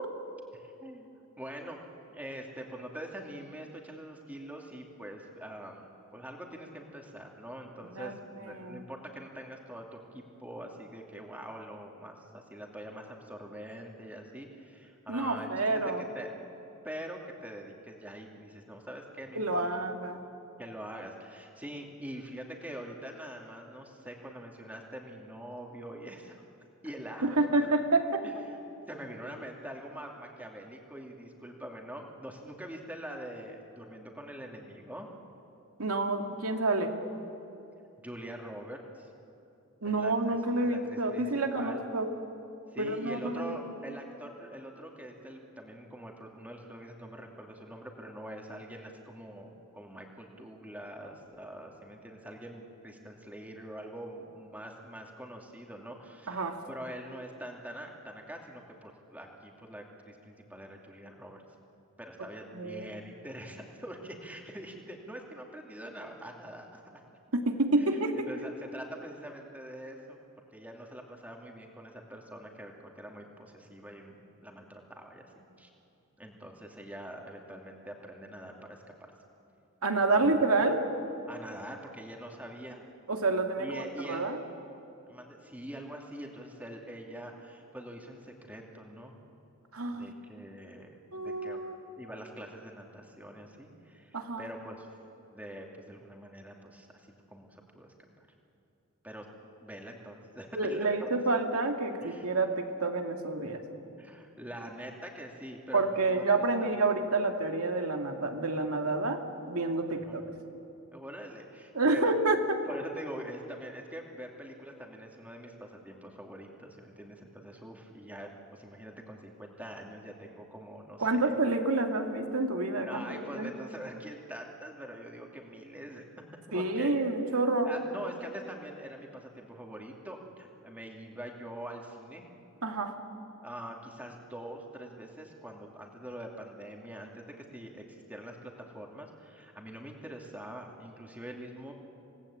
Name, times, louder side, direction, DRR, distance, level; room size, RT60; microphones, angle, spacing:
voice 1, 0.5-1.1 1.4-1.8 2.1-15.8 16.1-16.3 16.8-19.9 20.6-26.4 26.8-27.7 28.2-28.6 28.9-35.1 38.0-39.1 39.8-41.8 42.7-61.4 62.0-67.0 67.8-67.9 68.3-70.2 70.5-75.3 75.6-75.7 76.2-78.9 80.2-80.7 81.3-82.8 83.6-84.3 85.1-89.2 89.9-90.9 91.2-91.6 92.0-94.9 95.3-98.3 99.0-99.3 99.6-101.1 102.0-102.3 104.0-106.8 109.9-110.3 110.9-112.1 112.7-121.3 122.8-126.0 126.5-127.1 127.6-132.2 133.4-141.7, right 1 dB, 5° right, 1 dB, 2.6 m, -44 dB
voice 2, 7.9-8.8 15.1-16.0 19.3-20.2 27.2-28.2 35.8-36.9 39.8-42.1 42.8-43.6 56.3-56.6 62.5-62.9 67.3-68.3 79.8-80.8 83.1-84.4 89.7-90.1 91.1-91.8 94.1-94.5 100.6-103.6 105.7-109.2 109.5-110.2 111.7-112.6 121.0-123.1 123.3-123.5 126.5-127.7 132.6-132.9, right 2 dB, 85° right, 4 dB, 2.3 m, -28 dB
28.0 x 19.0 x 8.6 m, 2.7 s
head